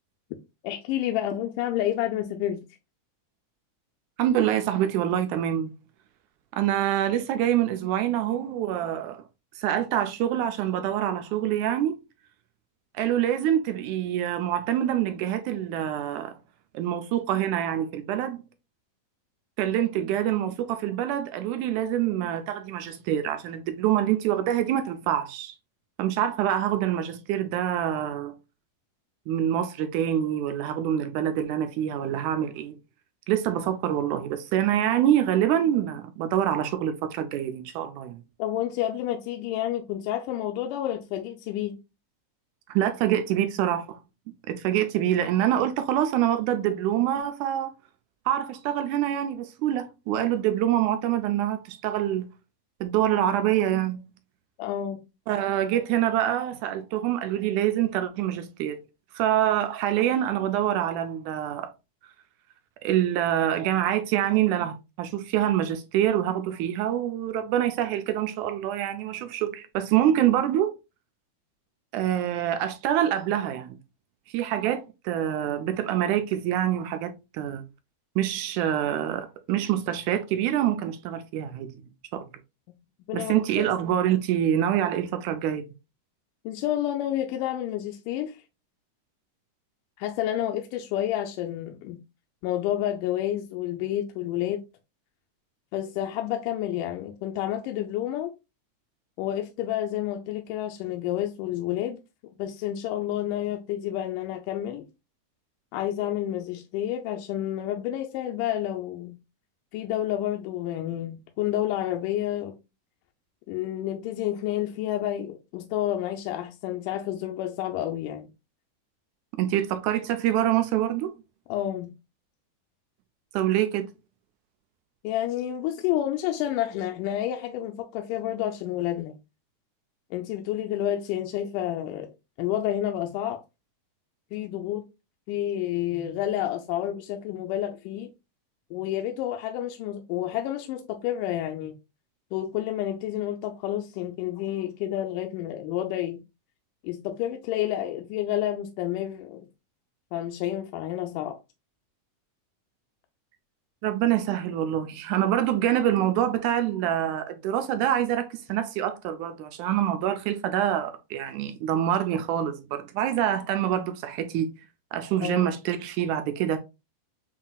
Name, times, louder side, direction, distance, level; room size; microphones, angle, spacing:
voice 1, 0.6-2.6 38.4-41.8 54.6-55.0 83.1-83.7 86.5-88.4 90.0-92.0 92.4-94.6 95.7-98.3 99.2-102.0 102.4-104.9 105.7-109.2 109.7-112.5 113.5-118.3 121.5-121.9 125.0-129.2 130.1-132.1 132.4-133.4 134.3-134.8 135.3-138.1 138.7-141.7 142.3-146.2 146.8-149.5 150.1-151.4 165.2-165.5, left 12 dB, 80° left, 2.0 m, -29 dB
voice 2, 4.2-5.7 6.5-9.2 9.6-12.0 12.9-16.3 16.7-18.4 19.6-25.5 26.0-28.3 29.3-32.8 33.3-38.2 42.7-44.0 44.5-47.7 48.3-52.3 52.8-54.0 55.3-58.8 59.1-61.7 62.8-70.7 71.9-73.8 74.3-77.6 78.2-81.7 82.1-82.3 83.1-85.6 119.4-121.1 123.3-123.9 153.8-164.5 164.9-166.6, right 11 dB, 80° right, 1.8 m, -26 dB
7.2 x 2.8 x 2.3 m
omnidirectional pair, 3.8 m